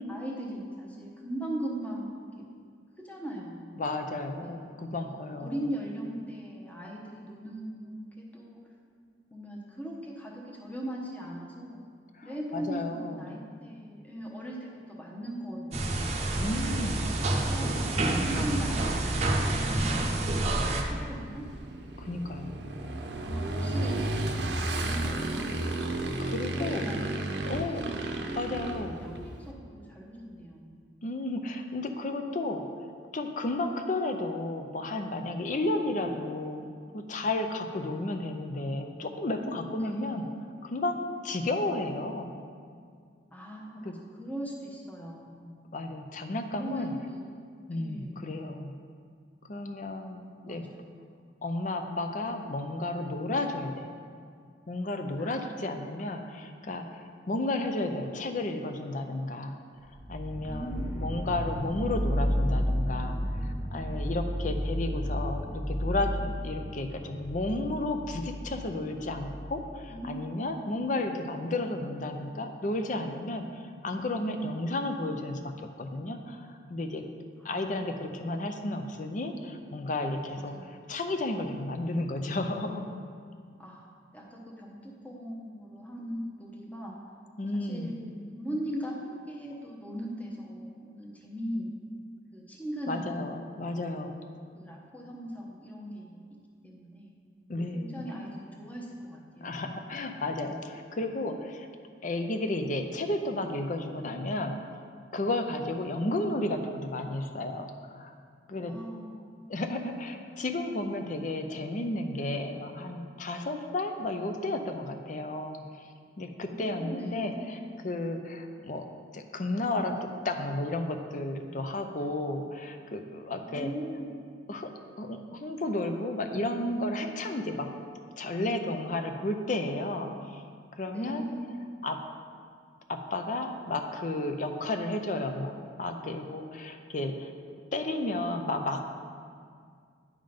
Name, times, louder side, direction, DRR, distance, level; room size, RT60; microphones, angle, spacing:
voice 1, 0.1-2.4 3.0-3.8 4.4-4.7 5.1-8.6 9.3-11.9 12.2-16.0 16.5-19.9 20.2-21.4 22.7-25.8 26.5-28.0 29.0-30.8 39.7-40.3 43.3-45.5 46.5-47.2 47.7-48.2 50.4-50.9 55.2-55.6 60.4-61.2 69.9-70.4 77.4-77.9 80.3-80.9 83.6-83.9 84.1-86.9 87.5-91.7 92.3-93.8 94.5-96.2 96.6-97.1 97.8-98.3 98.6-99.8 108.6-109.4 116.4-117.6 123.4-124.1 130.9-131.6, equal, 10° left, -3 dB, 0.9 m, -39 dB
voice 2, 3.8-5.5 12.2-13.5 16.4-17.2 22.0-22.7 26.2-26.9 27.4-28.0 28.4-29.1 31.0-32.7 33.1-40.3 40.6-42.3 43.8-43.9 45.7-46.9 47.7-48.7 49.5-50.7 51.4-53.9 54.7-57.0 57.3-59.6 60.1-77.1 77.4-82.9 87.4-87.9 92.9-94.3 97.5-98.0 99.4-101.7 102.0-104.6 105.1-108.1 108.5-108.7 109.5-115.6 116.2-117.6 117.8-118.9 119.1-123.7 124.5-124.7 125.0-127.7 128.2-130.4 130.8-131.3 131.8-132.0 132.9-137.3 137.7-138.9, left 2 dB, 45° left, 6 dB, 0.5 m, -33 dB
sound 1, 15.7-20.8, right 2 dB, 40° right, 0.7 m, -28 dB
Motorcycle / Engine, 19.8-29.5, right 2 dB, 70° right, 0.7 m, -33 dB
sound 2, 59.9-69.8, equal, 10° right, 1.3 m, -32 dB
10.5 x 3.7 x 5.1 m, 2.2 s
head